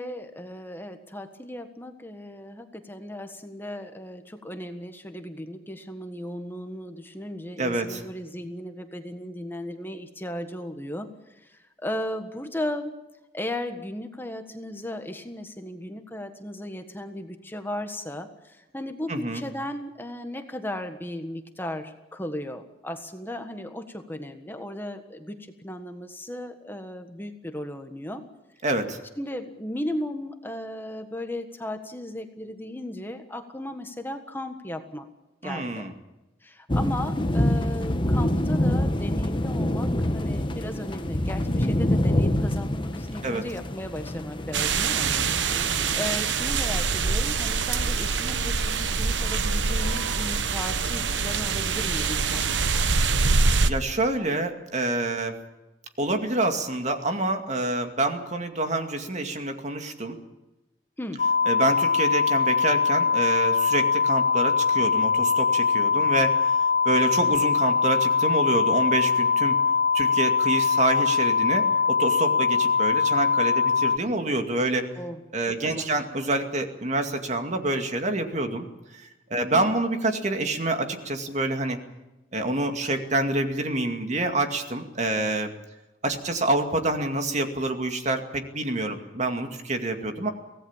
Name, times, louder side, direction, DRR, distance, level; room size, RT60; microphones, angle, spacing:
voice 1, 0.0-12.9 13.3-28.2 29.2-35.1 35.4-35.9 36.4-45.1 45.5-52.7 61.0-61.2 74.9-75.2 75.7-76.0 79.4-79.6, left 1 dB, 10° left, 6 dB, 1.5 m, -36 dB
voice 2, 7.6-8.0 19.1-19.4 28.6-29.0 35.4-35.9 43.2-43.4 53.7-55.4 56.0-60.2 61.5-66.6 66.8-69.6 69.9-74.9 75.3-78.7 78.9-81.8 82.3-85.5 86.0-90.3, right 2 dB, 40° right, 6 dB, 2.3 m, -27 dB
sound 1, 36.7-46.8, left 1 dB, 25° left, 1.2 m, -26 dB
sound 2, 44.5-53.7, right 4 dB, 85° right, 1.1 m, -25 dB
sound 3, 61.2-74.0, left 5 dB, 50° left, 0.7 m, -22 dB
24.5 x 17.5 x 7.4 m, 1.0 s
head